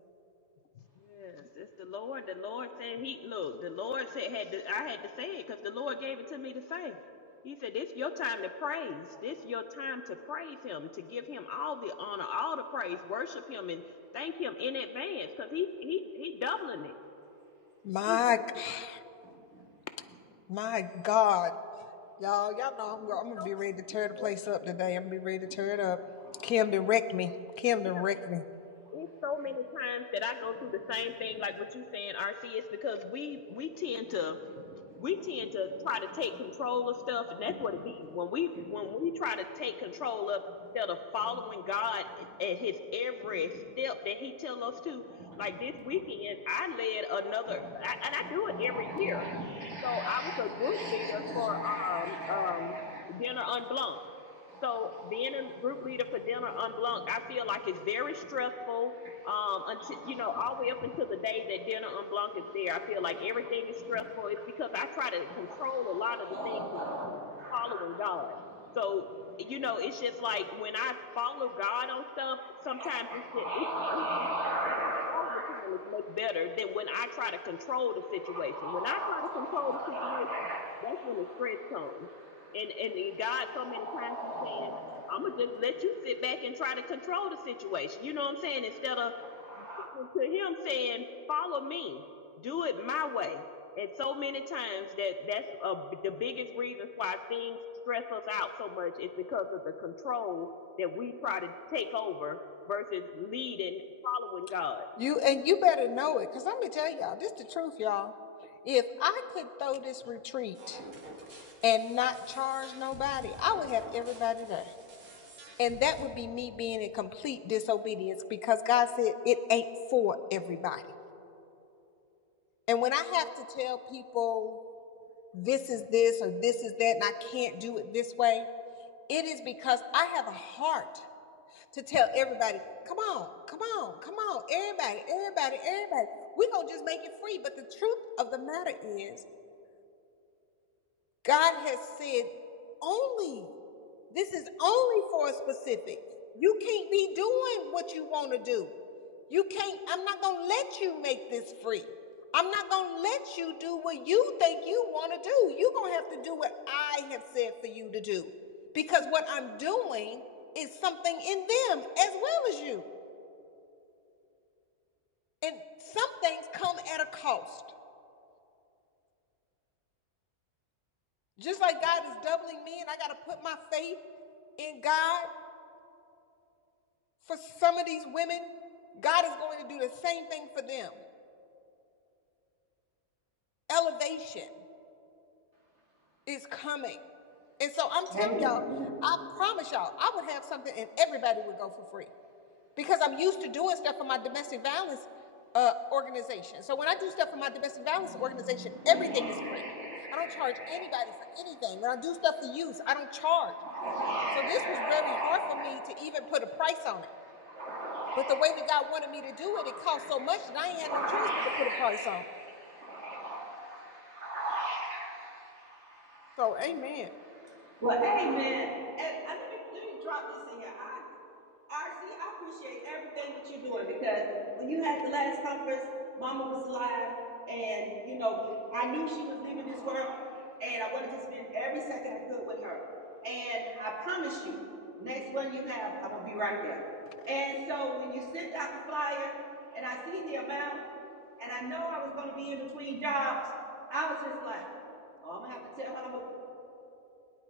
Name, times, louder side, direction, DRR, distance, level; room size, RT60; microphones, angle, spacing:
voice 1, 1.0-7.0 7.4-13.8 14.1-16.9 18.1-18.4 23.0-23.5 24.1-24.3 27.9-28.0 28.9-34.4 35.0-40.4 40.7-45.0 45.4-49.3 49.8-52.8 53.1-54.0 54.6-58.9 59.2-66.8 67.5-68.4 68.8-69.1 69.4-72.4 72.6-73.6 73.9-74.3 75.1-80.5 80.8-82.1 82.5-84.7 85.1-89.1 90.0-92.0 92.4-93.4 93.8-97.6 97.9-100.5 100.8-102.4 102.7-104.9, left 7 dB, 65° left, 10 dB, 0.8 m, -34 dB
voice 2, 17.8-19.0 20.5-21.5 22.2-26.0 26.4-28.4 105.0-108.1 108.6-110.8 111.6-114.7 115.6-119.6 119.9-120.8 122.7-124.6 125.3-128.5 129.1-130.8 131.5-132.6 132.9-136.1 136.4-139.2 141.2-142.3 142.8-143.5 144.1-145.3 145.7-146.0 146.4-148.7 149.3-151.8 152.3-158.3 158.7-160.2 160.6-162.8 165.4-165.6 165.9-167.4 171.4-174.0 174.6-175.3 177.3-178.4 179.0-180.9 183.7-184.5 186.3-187.0 187.6-188.6 189.0-192.0 192.8-195.0 195.5-199.6 200.1-203.5 204.4-207.1 208.3-211.3 211.6-212.2 216.4-217.1, left 11 dB, 85° left, 13 dB, 1.1 m, -30 dB
voice 3, 19.2-19.6 25.4-25.6 26.3-26.5 34.9-35.1 45.2-45.5 47.4-47.6 48.1-53.2 54.4-54.6 59.8-60.3 65.5-67.8 72.8-75.6 78.2-81.5 82.0-82.6 83.4-85.1 89.6-89.8 188.1-188.9 198.0-201.2 201.5-201.7 203.6-206.2 207.4-208.5 209.3-215.9 217.2-217.4 217.8-221.0 221.7-224.2 224.5-225.8 226.2-227.1 227.5-232.8 233.2-234.6 234.9-236.8 237.3-239.3 239.7-240.9 241.4-243.4 243.9-244.6 245.2-246.2, right 1 dB, 50° right, -3 dB, 2.7 m, -36 dB
mythical mouth of the ancients, 110.5-116.1, right 2 dB, 75° right, 2.0 m, -48 dB
20.5 x 10.5 x 4.9 m, 2.9 s
omnidirectional pair, 1.5 m